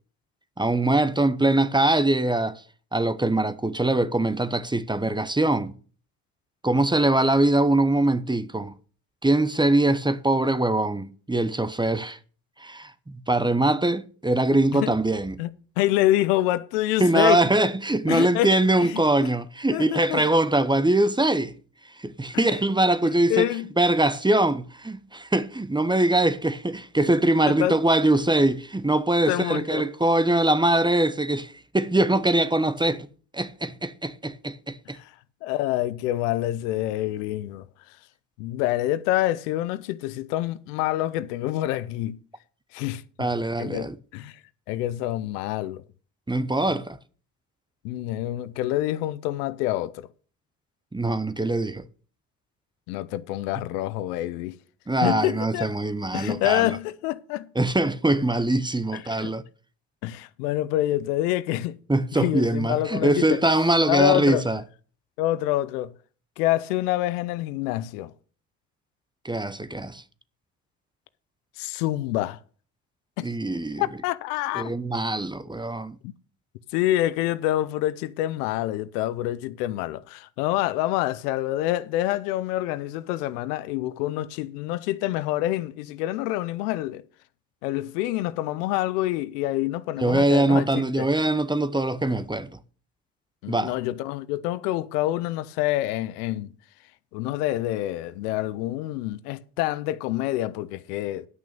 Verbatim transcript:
A un muerto en plena calle, a, a lo que el maracucho le ve- comenta al taxista, vergación. ¿Cómo se le va la vida a uno un momentico? ¿Quién sería ese pobre huevón? Y el chofer, para remate, era gringo también. Ahí le dijo, what do you No, say? no le entiende un coño. Y le pregunta, what do you say? Y el maracucho dice, Eh, vergación. No me digáis que, que ese trimardito está- what you say. No puede se ser que el murió. coño de la madre ese que yo no quería conocer. Ay, qué mal ese gringo. Bueno, yo te voy a decir unos chistecitos malos que tengo por aquí. Dale, Es dale, que, dale. es que son malos. No importa. Mm, ¿Qué le dijo un tomate a otro? No, ¿qué le dijo? No te pongas rojo, baby. Ay, no, ese es muy malo, Carlos. Ese es muy malísimo, Carlos. Bueno, pero yo te dije que, Eso que es yo bien soy malo. malo con los Ese es chistes. tan malo que da Ahora otro, risa. otro, otro. ¿Qué hace una vez en el gimnasio? ¿Qué hace? ¿Qué hace? Zumba. Y qué malo, weón. Sí, es que yo tengo puro chiste malo, yo tengo puro chiste malo. Vamos a, vamos a hacer algo. Deja, deja yo me organizo esta semana y busco unos, chi- unos chistes mejores y, y si quieres nos reunimos el, el fin y nos tomamos algo y, y ahí nos Yo ponemos voy a a ir caer con el anotando, yo voy chiste. a ir anotando todos los que me acuerdo. No, Va. yo tengo, yo tengo que buscar uno, no sé, en, en unos de, de, de algún stand de comedia, porque es que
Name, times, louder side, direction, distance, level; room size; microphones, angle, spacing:
voice 1, 0.6-2.6 2.9-5.7 6.6-8.7 9.2-12.2 12.6-15.4 17.0-21.6 22.0-23.5 23.8-33.1 33.3-35.0 43.2-44.0 46.3-47.0 50.9-51.8 54.9-56.8 57.5-59.4 61.9-64.6 69.2-70.0 73.2-73.9 74.5-76.0 90.0-92.6 93.5-93.8, right 2 dB, 10° right, 0.9 m, -22 dB
voice 2, 15.8-17.4 18.1-18.5 18.8-19.0 19.7-20.2 22.3-22.5 23.3-23.7 27.6-27.8 29.3-29.8 35.0-35.1 35.4-37.6 38.4-42.2 42.7-43.3 43.6-44.4 44.7-45.8 47.8-50.1 52.9-54.5 55.0-55.7 56.1-57.5 59.1-59.3 60.0-61.7 62.1-63.4 63.9-64.4 65.2-65.9 66.4-68.1 71.6-72.4 73.2-73.3 73.8-74.7 76.0-76.1 76.7-87.0 87.6-91.1 93.4-96.5 97.1-101.3, left 15 dB, 85° left, 0.7 m, -26 dB
11.0 x 6.1 x 6.7 m
hypercardioid pair, 60°, 46 cm